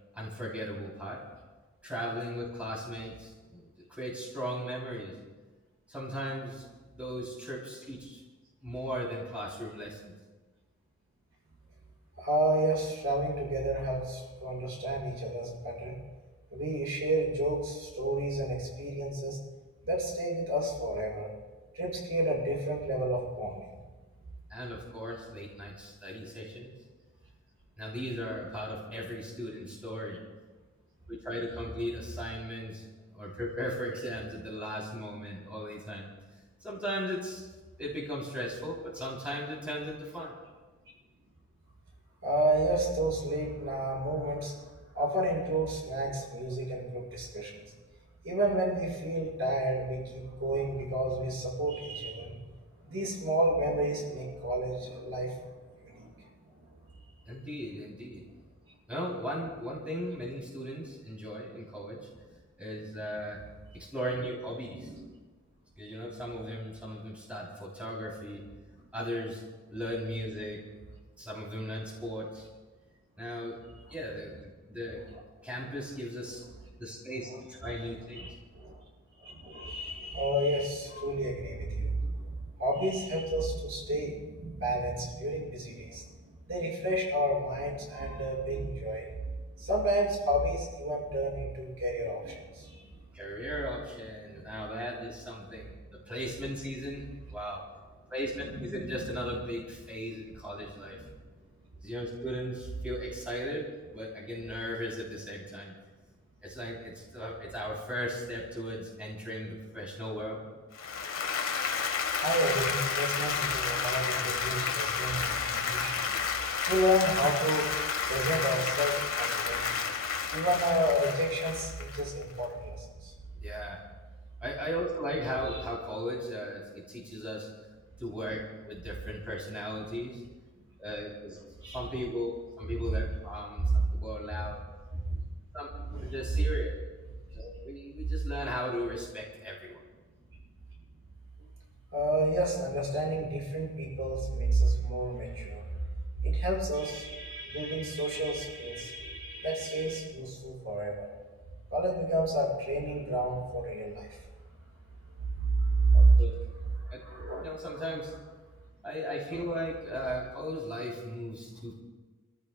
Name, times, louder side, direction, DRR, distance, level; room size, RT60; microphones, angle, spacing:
voice 1, 0.1-1.2 1.8-5.1 5.9-8.2 8.6-10.1 24.5-26.7 27.8-30.2 31.1-32.9 33.1-36.1 36.6-37.5 37.8-40.3 57.3-58.2 58.9-62.0 62.6-63.4 63.7-64.9 65.8-68.4 68.9-69.4 69.7-70.6 71.2-72.5 73.2-73.6 73.9-74.3 74.7-75.0 75.4-76.4 76.8-78.3 93.1-95.7 96.1-97.0 97.3-97.6 98.1-101.0 101.8-105.7 106.4-110.4 123.4-123.8 124.4-127.5 128.0-130.2 130.8-131.4 131.7-133.6 133.9-134.6 135.5-136.7 137.3-139.8 155.9-156.3 156.9-157.0 157.4-158.1 158.8-161.7, equal, 5° right, -5 dB, 3.2 m, -37 dB
voice 2, 12.2-16.0 16.5-19.4 19.8-21.3 21.7-23.6 31.5-31.6 42.2-44.5 44.9-47.7 48.2-52.4 52.8-55.5 55.8-56.3 56.5-56.6 64.7-65.1 74.0-74.4 74.9-75.0 75.6-75.9 76.3-76.5 77.2-78.3 78.5-78.8 79.2-86.1 86.5-89.1 89.6-92.9 94.2-94.4 96.2-96.5 98.3-99.8 100.9-101.0 112.2-116.1 116.7-117.7 118.1-119.8 120.3-123.1 125.4-125.6 131.6-131.9 132.7-132.9 133.6-133.8 134.3-134.5 134.9-135.2 135.7-136.5 138.0-138.1 141.9-145.8 146.2-151.1 151.7-154.2 155.3-156.2 156.6-158.2 159.3-159.7, right 1 dB, 65° right, -3 dB, 5.7 m, -31 dB
Applause, 110.7-122.4, left 6 dB, 70° left, 1.4 m, -31 dB
29.0 x 14.5 x 2.3 m, 1.3 s
head